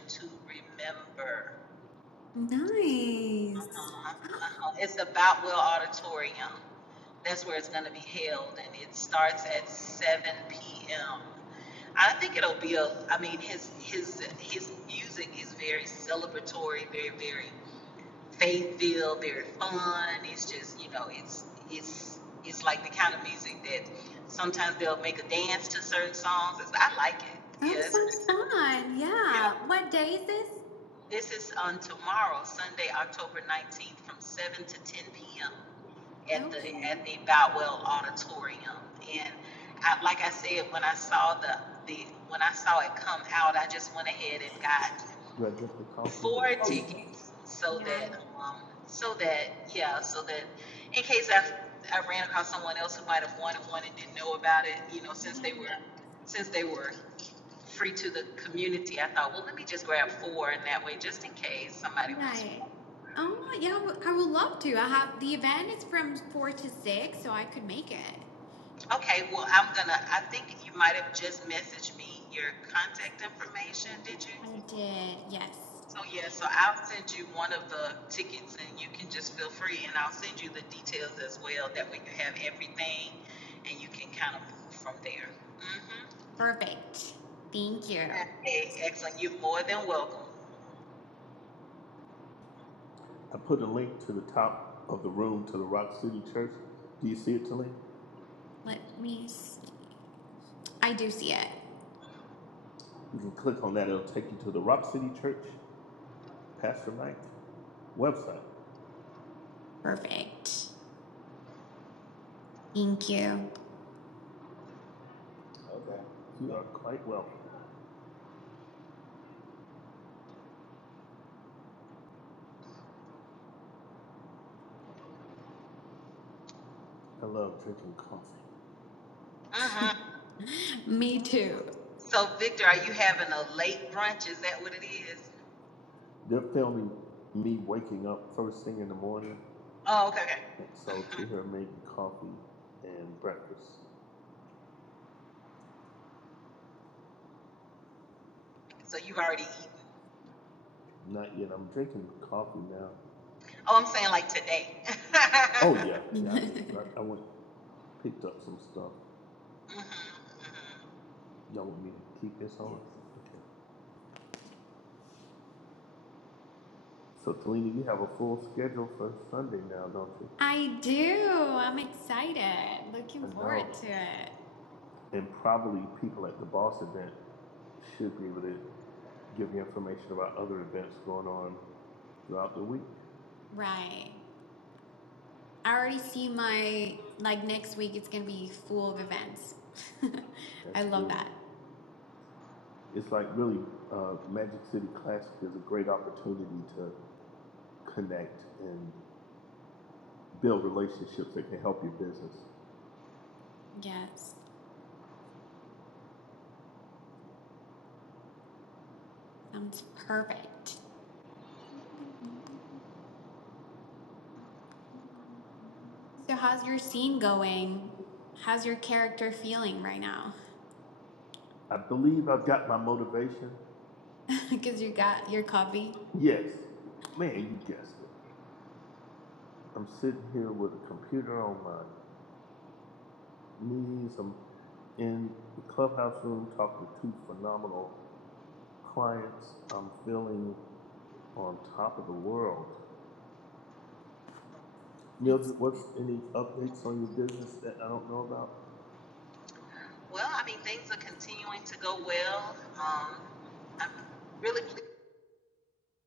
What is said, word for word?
to remember. Nice. Uh-huh, uh-huh. It's about Will Auditorium. That's where it's going to be held, and it starts at seven p.m. I think it'll be a, I mean, his his his music is very celebratory, very, very faith-filled, very fun. It's just, you know, it's it's it's like the kind of music that sometimes they'll make a dance to certain songs. It's, I like it. That yes. sounds fun. Yeah. yeah. What day is this? This is on tomorrow, Sunday, October nineteenth, from seven to ten p.m. at okay. the at the Boutwell Auditorium. And I, like I said, when I saw the the when I saw it come out, I just went ahead and got four tickets so yeah. that um so that yeah so that in case I I ran across someone else who might have wanted one and didn't know about it, you know, since they were since they were free to the community, I thought, well, let me just grab four, and that way, just in case somebody right. wants one. Oh yeah, I would love to. I have the event is from four to six, so I could make it. Okay, well, I'm gonna. I think you might have just messaged me your contact information. Did you? I did. Yes. So yeah, so I'll send you one of the tickets, and you can just feel free, and I'll send you the details as well. That way, you have everything, and you can kind of move from there. Mm-hmm. Perfect. Thank you. Okay, excellent. You're more than welcome. I put a link to the top of the room to the Rock City Church. Do you see it, Talene? Let me see. I do see it. You can click on that. It'll take you to the Rock City Church Pastor Mike website. Perfect. Thank you. Okay. You are quite welcome. I love drinking coffee. Uh-huh. Me too. So, Victor, are you having a late brunch? Is that what it is? They're filming me waking up first thing in the morning. Oh, okay. okay. And so, to her making coffee and breakfast. So, you've already eaten? Not yet. I'm drinking coffee now. Oh, I'm saying like today. Oh, yeah. yeah I, I went, picked up some stuff. Mm-hmm, mm-hmm. Y'all want me to keep this on? Okay. So, Talene, you have a full schedule for Sunday now, don't you? I do. I'm excited. Looking forward to it. And probably people at the Boss event should be able to give you information about other events going on throughout the week. Right. I already see my, like next week, it's going to be full of events. I love good. that. It's like really, uh, Magic City Classic is a great opportunity to connect and build relationships that can help your business. Yes. Sounds perfect. So how's your scene going? How's your character feeling right now? I believe I've got my motivation. Because you got your coffee? Yes. Man, you guessed it. I'm sitting here with a computer on my knees. I'm in the clubhouse room talking to two phenomenal clients. I'm feeling on top of the world. Mildred, what's any updates on your business that I don't know about? Well, I mean, things are continuing to go well. Um, I'm really pleased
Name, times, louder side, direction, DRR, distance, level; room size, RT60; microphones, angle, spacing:
voice 1, 2.3-3.6 4.2-4.6 27.6-30.5 36.3-37.0 47.7-48.2 55.1-55.7 62.1-62.6 63.2-68.2 73.8-74.0 74.4-75.5 76.2-76.4 86.4-87.1 87.5-88.2 98.6-99.5 100.8-101.5 109.8-110.7 112.7-113.5 129.6-129.9 130.4-131.6 156.1-156.8 170.4-174.3 183.5-184.2 185.6-189.4 189.7-191.3 203.7-204.1 209.5-210.8 214.4-214.5 216.3-217.9 218.4-220.4 224.3-226.0 245.2-245.3, left 4 dB, 65° left, 12 dB, 0.8 m, -32 dB
voice 2, 3.8-4.1 4.6-4.9 5.1-6.5 7.2-8.5 9.1-9.6 10.0-10.3 10.9-11.2 12.0-13.6 13.9-14.6 14.9-15.2 15.6-16.3 16.5-17.4 18.4-20.6 20.9-21.1 22.6-23.3 23.6-23.8 24.4-27.1 27.6-27.9 29.3-29.5 31.1-31.2 31.6-31.8 32.0-33.6 34.4-34.5 35.4-35.5 36.3-38.5 39.1-39.2 39.8-41.6 41.9-42.0 42.3-44.9 46.2-46.8 47.6-48.1 48.4-48.5 49.0-49.5 49.7-50.4 50.9-51.4 51.9-53.8 54.2-54.7 55.4-55.8 56.3-56.9 57.8-57.9 58.5-59.3 59.7-61.1 61.4-61.7 62.0-62.1 68.9-70.4 70.8-71.6 72.3-73.1 73.5-74.1 76.0-77.9 79.1-80.5 80.9-81.8 82.2-82.5 82.8-83.1 83.7-83.8 84.2-84.3 85.1-85.2 85.6-85.8 88.1-88.9 89.2-90.1 129.5-129.9 132.1-135.0 139.9-140.4 141.1-141.2 149.2-149.4 153.7-154.2 154.5-155.8 159.8-160.0 250.1-250.8 251.5-251.6 251.8-252.5 252.8-253.1 254.4-254.6, left 1 dB, 5° left, 9 dB, 0.7 m, -30 dB
voice 3, 45.4-47.1 93.3-94.5 94.9-96.6 97.0-97.8 103.1-105.5 106.6-107.1 108.0-108.4 115.0-115.2 115.7-116.1 116.4-117.7 127.2-128.2 131.2-131.3 136.3-136.9 137.3-139.4 140.8-142.4 142.8-143.8 151.0-152.9 155.6-156.4 156.7-157.2 158.0-158.9 161.5-162.8 164.4-164.6 165.1-165.3 167.2-170.3 173.2-173.7 175.1-177.1 177.8-178.6 179.3-181.6 182.3-182.8 187.0-187.1 189.0-189.1 190.6-191.2 192.9-196.9 197.9-198.3 198.6-198.9 200.3-202.4 211.7-212.8 214.9-216.2 221.7-223.6 226.1-226.6 227.1-227.9 229.7-231.9 233.6-234.3 235.0-235.3 235.7-237.9 238.8-240.6 241.4-242.7 244.3-244.4 245.2-248.5, left 3 dB, 35° left, 10 dB, 0.5 m, -34 dB
13.5 x 8.8 x 8.4 m, 1.5 s
head